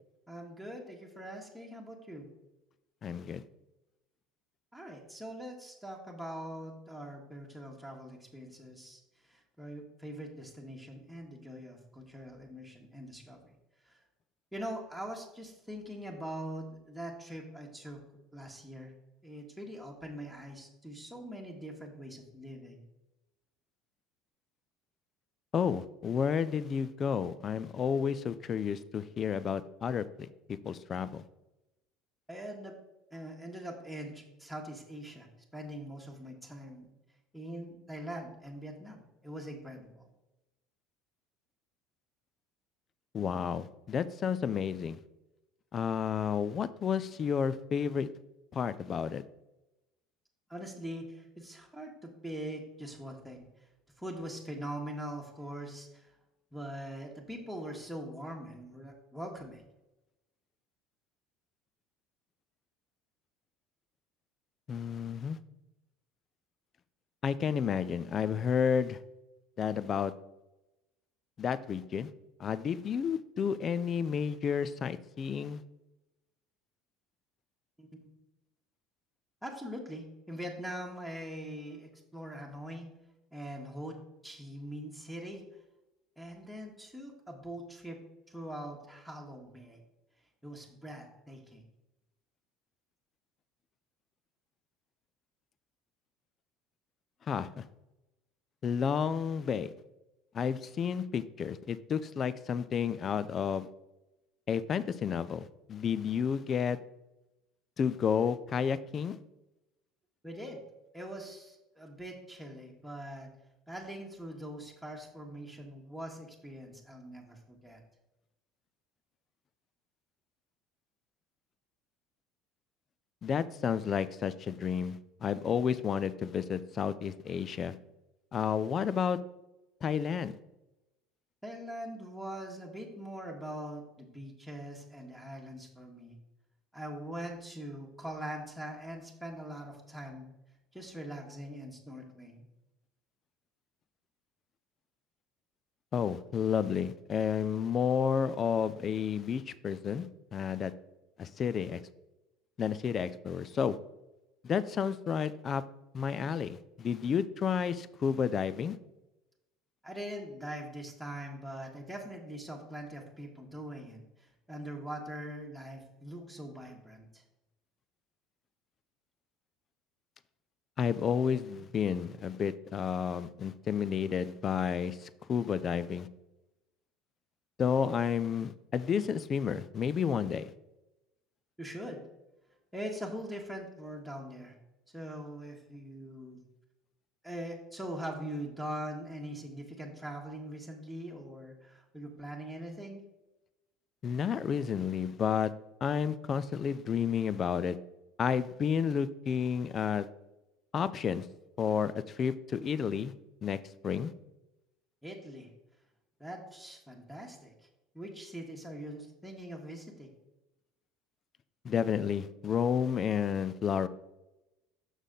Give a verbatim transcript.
I'm good. Thank you for asking. How about you? I'm good. All right. So let's talk about our personal travel experiences, our favorite destination, and the joy of cultural immersion and discovery. You know, I was just thinking about that trip I took last year. It really opened my eyes to so many different ways of living. Oh, where did you go? I'm always so curious to hear about other pla people's travel. I ended up, uh, ended up in Southeast Asia, spending most of my time in Thailand and Vietnam. It was incredible. Wow, that sounds amazing. Uh, what was your favorite part about it? Honestly, it's hard to pick just one thing. The food was phenomenal, of course, but the people were so warm and re- welcoming. hmm I can imagine. I've heard that about that region. Uh, did you do any major sightseeing? Mhm. Absolutely. In Vietnam, I explored Hanoi and Ho Chi Minh City, and then took a boat trip throughout Halong Bay. It was breathtaking. Ha, Long Bay. I've seen pictures. It looks like something out of a fantasy novel. Did you get to go kayaking? We did. It was a bit chilly, but paddling through those karst formation was experience I'll never forget. That sounds like such a dream. I've always wanted to visit Southeast Asia. Uh, what about Thailand? Thailand was a bit more about the beaches and the islands for me. I went to Koh Lanta and spent a lot of time just relaxing and snorkeling. Oh, lovely. I'm more of a beach person uh, that a city ex- than a city explorer. So that sounds right up my alley. Did you try scuba diving? I didn't dive this time, but I definitely saw plenty of people doing it. The underwater life looks so vibrant. I've always been a bit um, intimidated by scuba diving, though I'm a decent swimmer. Maybe one day. You should. It's a whole different world down there. So if you uh, so have you done any significant traveling recently or are you planning anything? Not recently, but I'm constantly dreaming about it. I've been looking at options for a trip to Italy next spring. Italy. That's fantastic. Which cities are you thinking of visiting? Definitely Rome and Florence.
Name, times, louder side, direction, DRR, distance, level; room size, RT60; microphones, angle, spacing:
voice 1, 0.3-2.3 4.7-9.0 9.3-13.5 13.9-14.0 14.5-18.0 18.3-18.9 19.2-22.8 32.3-32.7 33.1-35.3 35.5-36.9 37.3-40.1 50.5-53.4 54.0-56.1 56.5-59.6 77.8-78.1 79.4-82.9 83.3-83.9 84.2-85.4 86.2-88.0 88.3-89.8 90.4-91.6 110.2-110.6 110.9-113.3 113.7-117.8 131.4-136.2 136.7-140.3 140.7-142.4 159.8-164.0 164.5-167.2 181.6-182.0 182.7-184.5 184.9-186.4 187.2-193.0 205.0-205.5 206.2-207.5 207.9-210.1, equal, ahead, -2 dB, 1.5 m, -42 dB
voice 2, 3.0-3.4 25.5-30.3 30.6-31.2 43.1-45.0 45.7-48.1 48.5-49.2 64.7-65.4 67.2-69.0 69.6-70.1 71.4-72.1 72.4-75.6 97.3-97.6 98.6-99.7 100.3-103.7 104.5-106.8 107.8-109.2 123.2-127.7 128.3-129.2 129.8-130.3 145.9-150.7 151.2-151.8 152.6-153.8 154.4-155.6 155.9-158.8 170.8-176.1 177.6-180.5 194.0-195.5 195.8-197.8 198.2-200.1 200.7-201.3 201.6-203.1 203.4-203.6 203.8-204.1 211.6-213.9, left 7 dB, 35° left, 15 dB, 0.4 m, -31 dB
6.4 x 6.3 x 3.8 m, 0.94 s
figure-of-eight pair, 65°, 0 cm